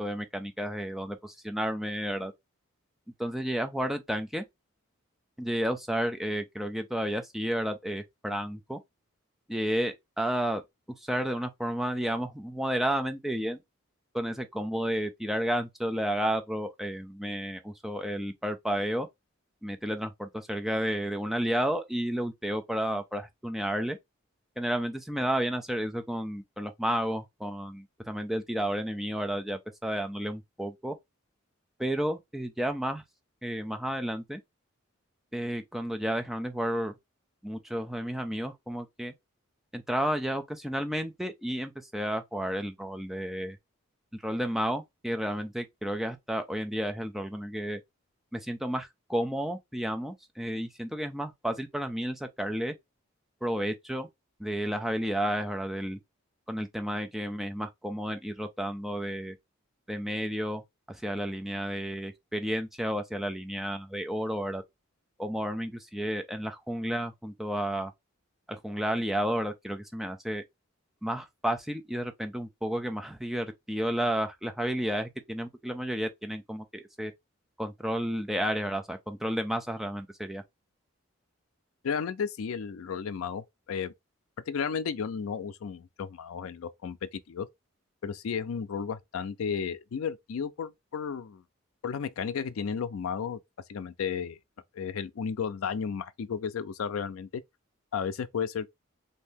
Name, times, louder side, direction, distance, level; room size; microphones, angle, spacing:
voice 1, 0.0-2.3 3.2-4.4 5.4-8.8 9.5-10.6 11.0-13.6 14.1-19.1 19.6-24.0 24.6-30.9 31.8-33.0 33.4-34.4 35.3-36.9 37.4-39.1 39.7-43.6 44.1-47.8 48.3-52.7 53.4-54.1 54.4-56.0 56.5-59.4 59.9-60.6 60.9-64.6 65.2-67.9 68.5-70.4 71.0-77.1 77.6-80.4, equal, ahead, 0.4 m, -32 dB
voice 2, 81.8-83.9 84.5-87.5 88.0-91.4 91.8-93.4 93.7-94.4 94.7-97.4 97.9-98.7, left 6 dB, 85° left, 0.4 m, -33 dB
2.7 x 2.7 x 3.4 m
head